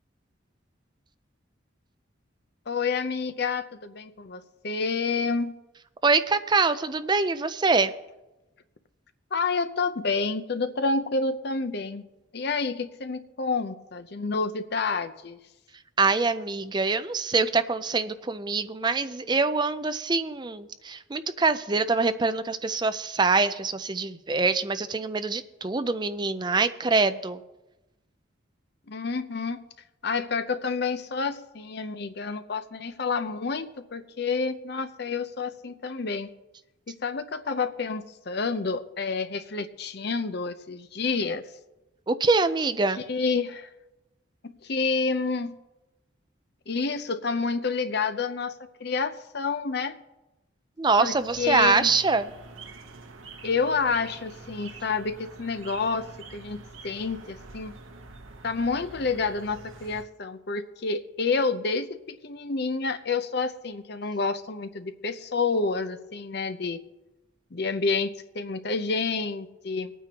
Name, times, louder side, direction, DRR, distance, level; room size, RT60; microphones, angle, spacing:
voice 1, 2.7-5.6 9.3-12.0 12.3-15.4 28.9-29.6 30.0-36.3 36.9-41.5 43.1-43.7 44.4-45.6 46.7-48.5 48.8-49.9 51.0-51.9 53.4-56.6 56.8-57.7 58.4-66.8 67.5-69.9, left 4 dB, 55° left, 11 dB, 0.7 m, -29 dB
voice 2, 6.0-7.9 16.0-27.4 42.1-43.0 50.8-52.3, right 4 dB, 20° right, 11 dB, 0.5 m, -24 dB
sound 1, 51.1-60.0, right 3 dB, 90° right, 1.0 m, -46 dB
23.0 x 9.2 x 2.9 m, 1.0 s
head